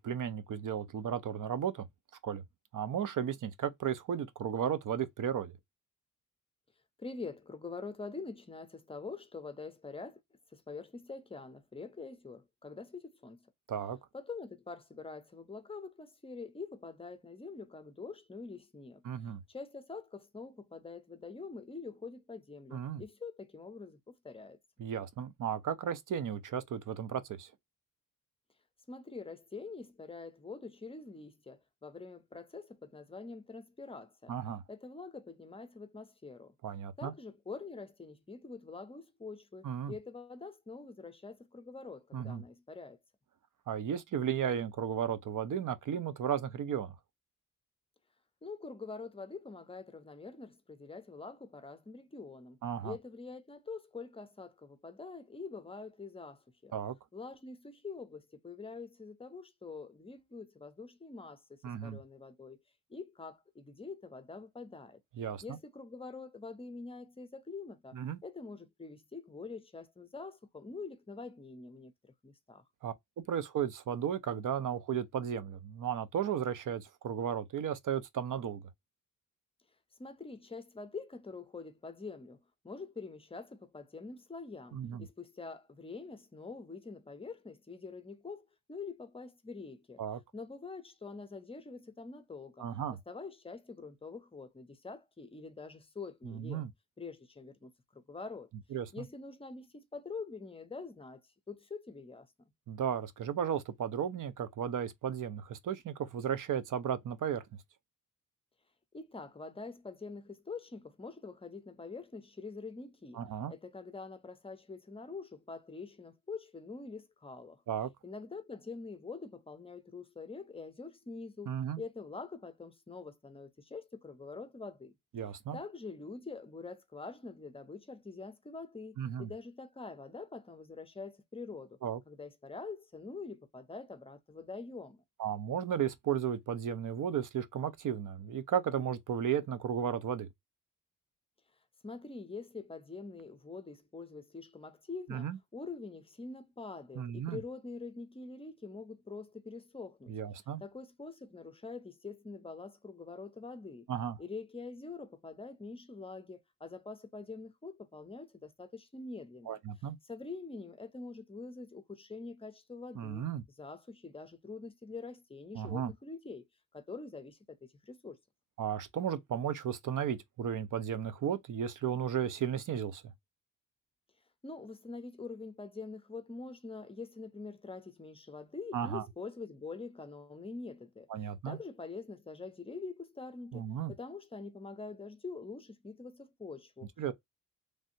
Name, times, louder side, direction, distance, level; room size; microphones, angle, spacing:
voice 1, 0.0-1.9 2.2-2.4 2.7-5.5 13.7-14.0 19.0-19.4 22.7-23.0 24.8-27.5 34.3-34.6 36.6-37.1 39.6-39.9 42.1-42.4 43.7-46.9 52.6-53.0 56.7-57.0 61.6-62.0 65.1-65.6 67.9-68.2 72.8-72.9 73.3-78.6 84.7-85.1 90.0-90.2 92.6-93.0 96.2-96.7 98.7-99.1 102.7-107.4 113.1-113.5 117.7-117.9 121.5-121.8 125.1-125.6 129.0-129.3 131.8-132.0 135.2-140.3 145.1-145.4 147.0-147.4 150.1-150.6 153.9-154.2 159.5-160.0 162.9-163.4 165.5-165.9 168.6-173.0 178.7-179.0 181.1-181.6 183.5-183.9 187.0-187.1, right 9 dB, 65° right, 0.6 m, -34 dB
voice 2, 7.0-10.2 10.5-13.4 14.1-19.0 19.5-24.0 24.2-24.6 28.9-34.4 34.7-36.5 37.0-43.0 48.4-52.6 52.8-56.7 57.1-62.6 62.9-65.0 65.4-68.0 68.2-71.9 72.2-72.6 80.0-82.4 82.6-90.0 90.3-92.7 93.1-96.6 97.0-98.5 98.9-101.2 101.5-102.3 108.9-117.6 118.0-124.9 125.5-131.8 132.1-135.0 141.8-150.2 150.6-153.9 154.2-159.6 160.0-163.2 163.6-166.4 166.7-168.2 174.4-181.1 181.5-186.9, left 4 dB, 15° left, 0.5 m, -45 dB
3.2 x 2.7 x 2.6 m
wide cardioid pair, 165°, 34 cm